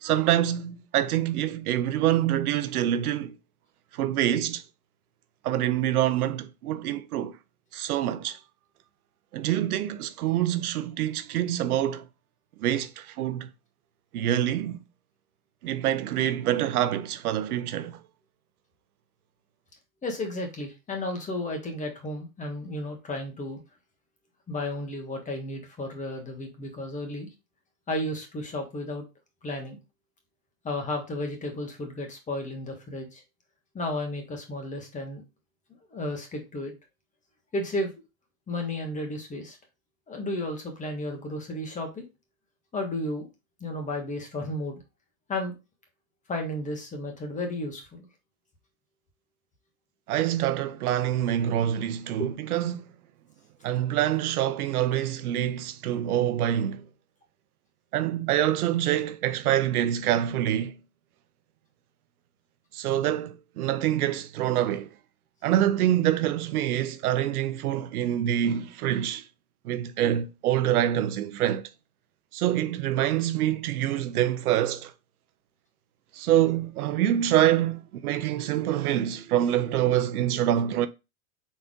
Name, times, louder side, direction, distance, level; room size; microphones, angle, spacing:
voice 1, 0.0-3.4 3.9-4.6 5.4-7.4 7.7-8.4 9.3-12.0 12.6-13.5 14.1-14.8 15.6-18.0 50.1-52.9 53.6-56.9 57.9-60.7 62.7-64.9 65.4-69.2 69.6-71.7 72.3-74.9 76.1-80.9, right 11 dB, 85° right, 0.6 m, -26 dB
voice 2, 20.0-23.6 24.5-27.3 27.9-29.0 29.4-29.8 30.6-33.2 33.7-35.2 35.9-36.7 37.5-37.9 38.5-39.6 40.1-42.0 42.7-43.3 43.6-44.8 45.3-45.5 46.3-48.1 52.2-52.3, left 1 dB, 15° left, 1.4 m, -33 dB
4.2 x 3.4 x 3.7 m
hypercardioid pair, 120°, 44 cm